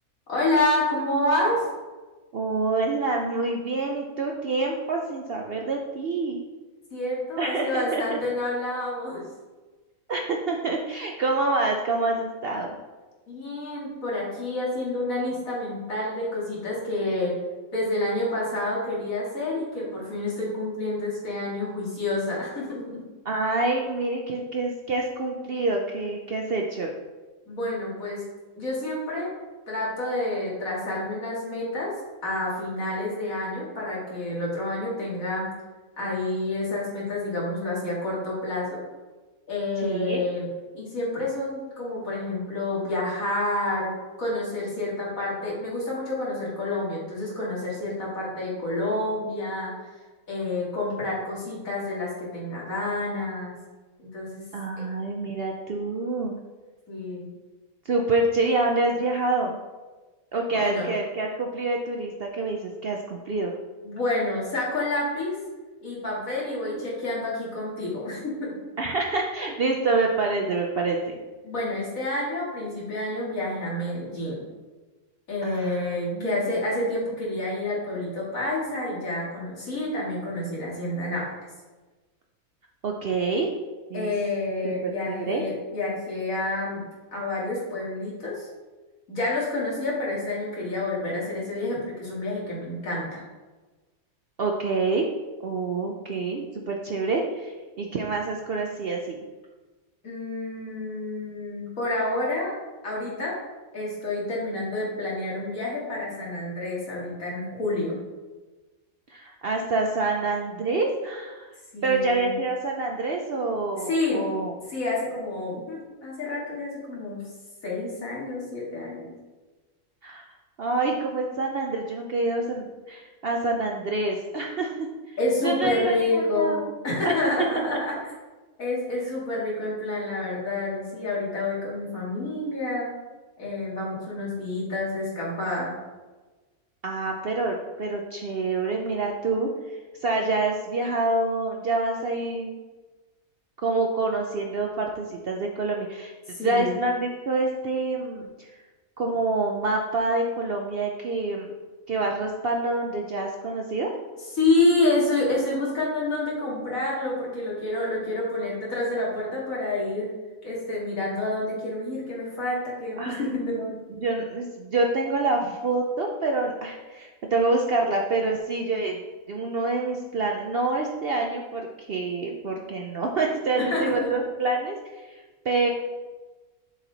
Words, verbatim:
Hola, ¿cómo vas? Hola, muy bien. ¿Y tú? Tiempo sin saber de ti. Cierto, hace bastante no hablábamos. ¿Cómo vas? ¿Cómo has estado? Bien, por aquí haciendo una lista mental de cositas que desde el año pasado quería hacer y que por fin estoy cumpliendo este año juiciosa. Ay, mire, ¿qué, qué, es- qué has cumplido? ¿Qué, qué has hecho? Bueno, pues yo siempre trato de trazarme unas metas a finales de año para que el otro año tenga ahí esas metas, digámoslo así, a corto plazo. Sí. Eh, y siempre son como, por ejemplo, viajar, conocer cierta parte. Me gusta mucho conocer Colombia, entonces conocer cierta parte de Colombia, eh, comprar cositas de las que tenga ganas. Entonces, eh, Ay, mira tú. sí. Súper chévere. ¿Y a dónde has viajado? ¿O qué, ha- Bueno, qué, qué has cumplido de turista que me dices que has cumplido? bueno, saco lápiz y papel y voy chequeando aquí contigo. Listo, me parece, me parece. Bueno, este año, a principio de año, viajé a Medellín. eh, que hace, Ay, hace tiempo quería ir al pueblito Paisa y ya conocí, también conocí la Hacienda Nápoles. ok. Es Eh, súper chévere. viajé, viajé a, a varios pueblitos. Ya los conocía, pero este año quería volver a hacer ese viaje porque es un viaje que me encanta. Ok. Ok, súper chévere. ¿Y qué más has conocido así? Mm, por ahora, ahorita estoy terminando de planear un viaje para San Andrés, ahorita en julio. ¿Hasta San Andrés? ¿Pero ya habías ido Sí. a San Andrés o, Sí, o... sí, hace como, mm, hace rato, ya hace como seis años, siete años. Ay, ¿cómo es San Andrés? Yo nunca he ido a San, a San Andrés. Es Yo no he súper ido a ningún rico. lado. Es, es súper rico el plan, la verdad. Y sí, ahorita voy con mi familia, eh, vamos unos días de escapada. Ah, pero, pero chévere, mira tú. O sea, ya has viajado, ya vas ahí como conociendo partecitas de Colombia. ¿Sabes? Sí, ¿No has visto este mm, como mapa de Colombia que, que vas raspando donde ya has conocido? sí, estoy, estoy buscando en dónde comprarlo porque lo quiero, lo quiero poner detrás de la puerta para ir, este, mirando a dónde quiero ir, qué me falta, qué... Ay, no, yo, yo tengo la foto, pero ah, me tengo que buscarla, pero sí, yo, eh, uno de mis planes, no este año porque, porque no, este año tengo otros planes,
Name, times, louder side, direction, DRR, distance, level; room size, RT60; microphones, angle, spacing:
voice 1, 0.3-1.6 6.9-9.3 13.3-17.3 17.7-23.0 27.5-28.2 28.6-29.3 29.7-31.9 32.2-35.5 36.0-38.8 39.5-40.5 40.7-43.9 44.2-49.7 50.3-53.6 54.0-54.4 56.9-57.3 60.5-61.0 63.8-65.4 65.8-68.5 71.4-74.4 75.3-81.3 83.9-86.8 87.1-88.5 89.1-93.2 100.0-102.5 102.8-103.3 103.7-108.0 111.7-112.3 113.9-114.3 114.7-117.2 117.6-119.1 125.2-126.6 126.8-127.9 128.6-132.9 133.4-135.7 146.3-146.7 154.4-160.1 160.4-163.5 173.7-174.1, left 2 dB, 70° left, -6 dB, 2.6 m, -28 dB
voice 2, 2.3-6.4 7.4-8.2 10.1-12.8 23.3-26.9 39.8-40.2 54.5-56.4 57.9-59.6 60.3-63.5 68.8-71.2 75.4-76.5 82.8-83.5 83.9-84.1 84.6-85.4 94.4-95.2 95.4-99.2 109.1-111.5 111.8-114.5 120.0-120.3 120.6-125.2 125.4-126.7 127.0-127.1 127.7-127.8 136.8-142.6 143.6-146.1 146.4-148.5 149.0-151.5 151.9-153.9 163.0-169.0 169.3-175.7, right 3 dB, 55° right, 1 dB, 0.7 m, -27 dB
7.0 x 4.6 x 3.9 m, 1.2 s
omnidirectional pair, 1.5 m